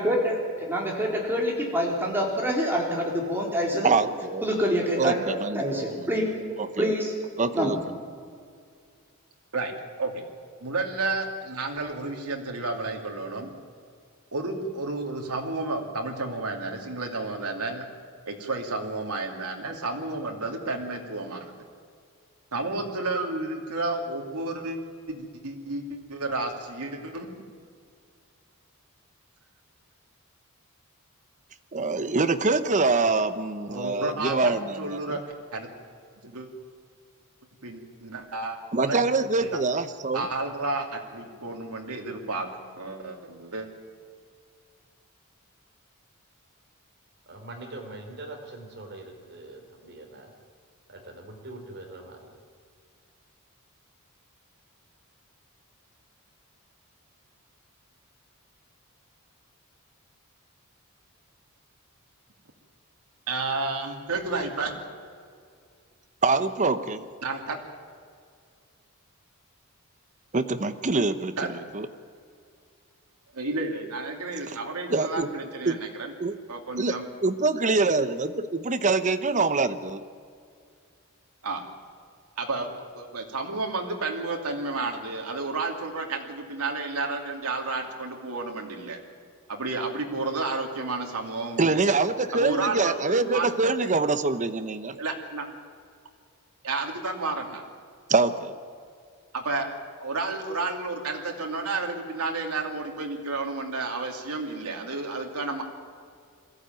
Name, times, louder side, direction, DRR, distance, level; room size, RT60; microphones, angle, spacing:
voice 1, 0.0-3.9 4.4-6.3 6.8-7.1 7.5-7.8, equal, 10° right, -2 dB, 4.1 m, -26 dB
voice 2, 3.8-4.4 5.0-5.9 6.6-6.9 7.4-7.8 31.7-35.0 38.7-40.3 66.2-67.0 70.3-71.9 74.5-74.6 74.9-75.3 75.6-75.8 76.2-76.4 76.8-80.0 91.6-95.0 98.1-98.5, right 3 dB, 35° right, 11 dB, 0.9 m, -25 dB
voice 3, 10.6-13.5 14.3-17.9 18.3-21.5 22.5-24.8 25.1-27.4 33.6-35.2 35.5-35.7 36.2-36.5 37.6-39.6 40.1-42.5 42.8-43.7 63.3-64.8 67.2-67.6 71.4-71.5 73.3-76.1 76.5-77.1 81.4-81.6 82.4-89.0 89.5-91.8 92.3-93.7 94.9-95.5 96.6-97.6 99.3-99.7 100.0-105.6, right 3 dB, 85° right, 2 dB, 2.7 m, -31 dB
voice 4, 47.3-50.3 50.9-52.3, right 2 dB, 50° right, 2 dB, 3.8 m, -42 dB
21.5 x 15.0 x 9.2 m, 2.2 s
head